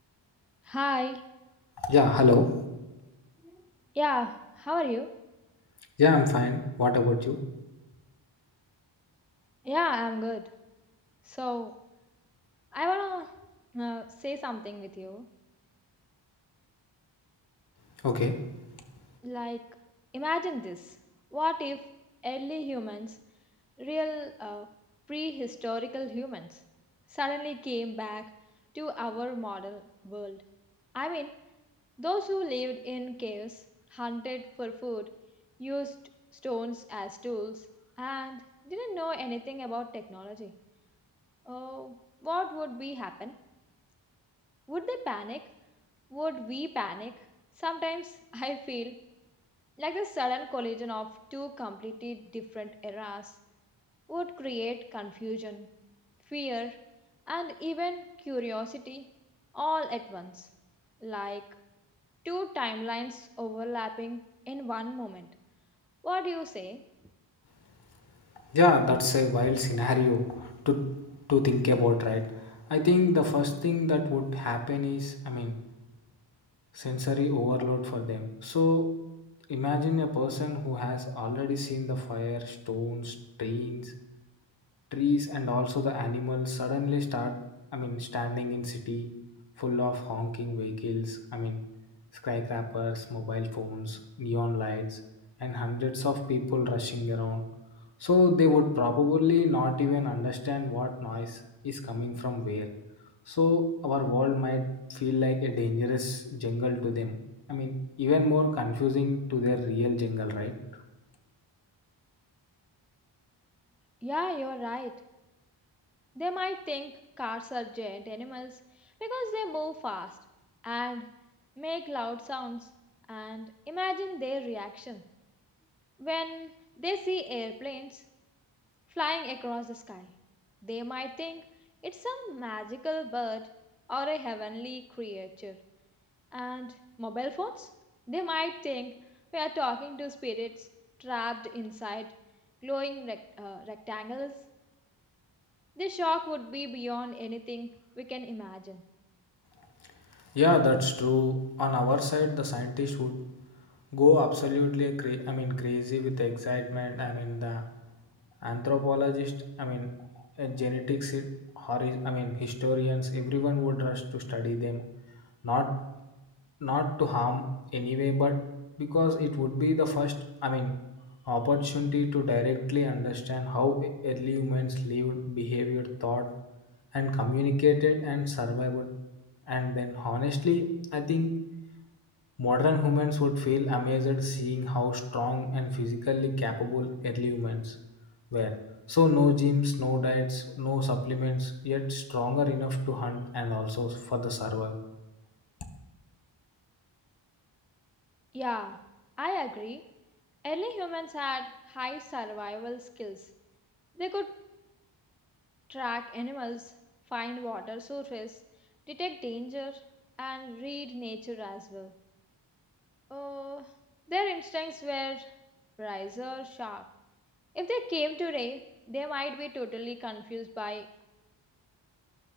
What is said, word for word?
Hi. Yeah, hello. Yeah, how are you? Yeah, I'm fine. What about you? Yeah, I'm good. So, I want to uh, say something with you. Okay. Like, imagine this. What if early humans, real uh, prehistorical humans, suddenly came back to our modern world? I mean, those who lived in caves, hunted for food, used stones as tools, and didn't know anything about technology. Oh, what would be happen? Would they panic? Would we panic? Sometimes I feel like the sudden collision of two completely different eras would create confusion, fear, and even curiosity all at once, like two timelines overlapping in one moment. What do you say? Yeah, that's a wild scenario to to think about, right? I think the first thing that would happen is, I mean, sensory overload for them. So imagine a person who has already seen the fire, stones, trains, trees, and also the animals suddenly start, I mean, standing in city full of honking vehicles, I mean, skyscrapers, mobile phones, neon lights, and hundreds of people rushing around. So they would probably not even understand what noise is coming from where. So our world might feel like a dangerous jungle to them. I mean, even more confusing to their real jungle, right? Yeah, you're right. They might think cars are giant animals because they move fast and make loud sounds, and imagine their reaction when they see airplanes flying across the sky. They might think it's some magical bird or a heavenly creature. And mobile phones? They might think we are talking to spirits trapped inside glowing rect- uh, rectangles. The shock would be beyond anything we can imagine. Yeah, that's true. On our side, the scientists would go absolutely cra- I mean crazy with excitement. I mean the anthropologist, I mean uh, genetics, hori- I mean historians, everyone would rush to study them, not not to harm anyway, but because it would be the first, I mean, opportunity to directly understand how early humans lived, behaved, thought, and communicated and survived. And then, honestly, I think modern humans would feel amazed seeing how strong and physically capable early humans were. So, no gyms, no diets, no supplements, yet stronger enough to hunt and also for the survival. Yeah, I agree. Early humans had high survival skills. They could track animals, find water sources, detect danger, and read nature as well. Uh, their instincts were razor sharp. If they came today, they might be totally confused by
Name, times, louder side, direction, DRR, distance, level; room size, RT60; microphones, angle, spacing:
voice 1, 0.6-1.2 3.9-5.1 9.6-10.4 11.2-11.7 12.7-13.3 13.7-15.3 19.2-19.7 20.1-21.0 21.3-21.8 22.2-23.2 23.8-24.7 25.1-26.6 27.1-28.2 28.7-30.4 30.9-31.3 32.0-33.6 33.9-35.1 35.6-36.0 36.4-37.7 38.0-40.5 41.5-42.0 42.2-43.3 44.7-45.4 46.1-47.1 47.6-49.0 49.8-53.3 54.1-55.7 56.3-56.8 57.3-59.1 59.5-60.5 61.0-61.5 62.2-64.2 64.5-65.3 66.0-66.8 114.0-114.9 116.2-120.2 120.6-121.1 121.6-122.7 123.1-125.0 126.0-126.5 126.8-128.0 128.9-130.1 130.6-131.4 131.8-133.4 133.9-135.6 136.3-137.7 138.1-138.9 139.3-140.7 141.0-142.1 142.6-144.3 145.8-147.7 148.0-148.8 198.3-198.8 199.2-199.8 200.4-203.3 204.0-204.3 205.7-206.7 207.1-208.4 208.9-209.8 210.2-211.9 213.1-213.7 214.1-215.3 215.8-216.8 217.5-218.6 218.9-221.0, left 1 dB, 5° right, 7 dB, 0.4 m, -35 dB
voice 2, 1.8-2.4 6.0-7.4 18.0-18.3 68.5-70.8 71.3-75.5 76.7-78.8 79.5-83.9 84.9-87.3 87.7-89.1 89.6-91.6 92.2-95.0 95.4-97.4 98.0-102.7 103.3-104.6 104.9-107.2 107.5-110.5 150.3-153.1 153.9-157.6 158.4-159.3 159.6-159.9 160.4-161.3 161.6-164.8 165.4-165.7 166.6-167.4 167.7-168.4 168.8-170.1 170.4-170.7 171.3-176.2 176.9-178.9 179.5-180.6 180.9-181.3 182.4-187.8 188.3-188.5 188.9-194.8, left 3 dB, 55° left, 7 dB, 1.2 m, -27 dB
12.5 x 11.5 x 2.3 m, 1.0 s
wide cardioid pair, 115°, 46 cm